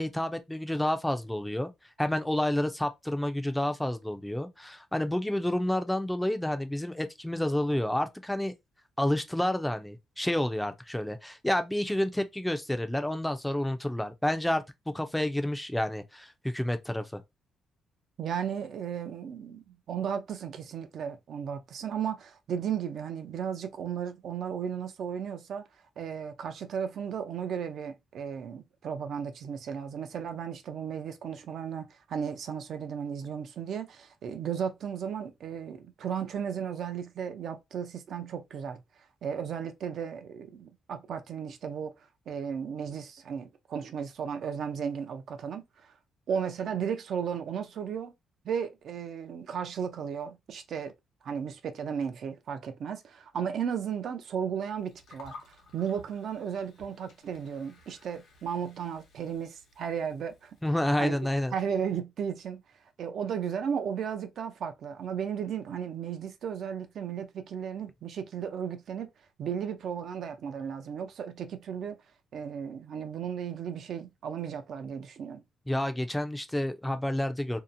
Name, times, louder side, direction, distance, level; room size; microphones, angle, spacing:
voice 1, 0.0-1.7 2.0-8.5 9.0-14.6 14.9-17.2 60.6-61.5 75.7-77.6, left 1 dB, 5° left, 0.4 m, -29 dB
voice 2, 18.2-25.7 26.0-38.8 39.2-41.9 42.3-45.9 46.3-48.1 48.4-50.9 51.2-60.6 61.0-61.2 61.5-62.6 63.0-69.1 69.4-72.0 72.3-75.4, right 7 dB, 65° right, 0.5 m, -35 dB
Gurgling, 54.8-62.0, left 3 dB, 80° left, 0.8 m, -55 dB
2.7 x 2.0 x 2.5 m
cardioid pair, 90°, 0 cm